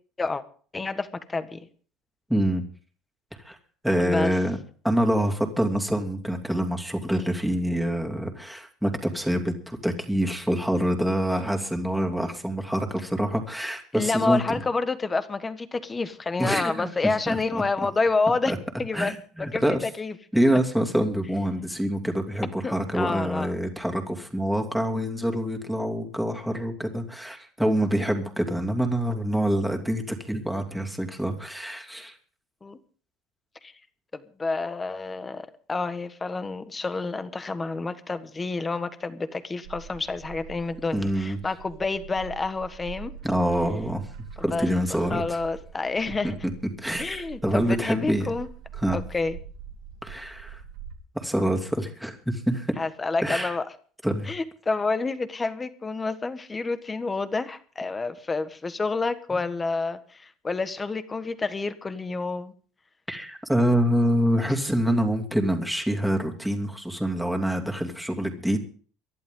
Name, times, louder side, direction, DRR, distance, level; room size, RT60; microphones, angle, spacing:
voice 1, 0.7-1.7 4.0-4.3 13.9-18.5 18.8-19.1 19.5-20.1 22.6-23.6 32.6-32.8 33.6-33.7 34.1-43.1 44.5-44.7 45.1-46.3 47.0-48.5 48.9-49.4 52.8-53.6 54.3-62.5, left 3 dB, 15° left, 11 dB, 1.5 m, -29 dB
voice 2, 2.3-2.6 3.4-3.6 3.8-4.6 4.8-14.4 16.4-16.9 17.3-17.4 18.5-18.6 18.9-19.9 20.3-32.2 40.9-41.4 43.2-44.1 44.4-45.4 46.4-46.5 46.8-48.3 48.8-49.0 50.0-50.6 51.1-52.8 53.2-53.6 54.0-54.3 63.1-68.6, equal, ahead, 2 dB, 2.8 m, -26 dB
Bird, 39.6-50.9, right 7 dB, 85° right, 2.7 m, -44 dB
23.5 x 11.5 x 3.8 m, 0.43 s
cardioid pair, 130°, 0 cm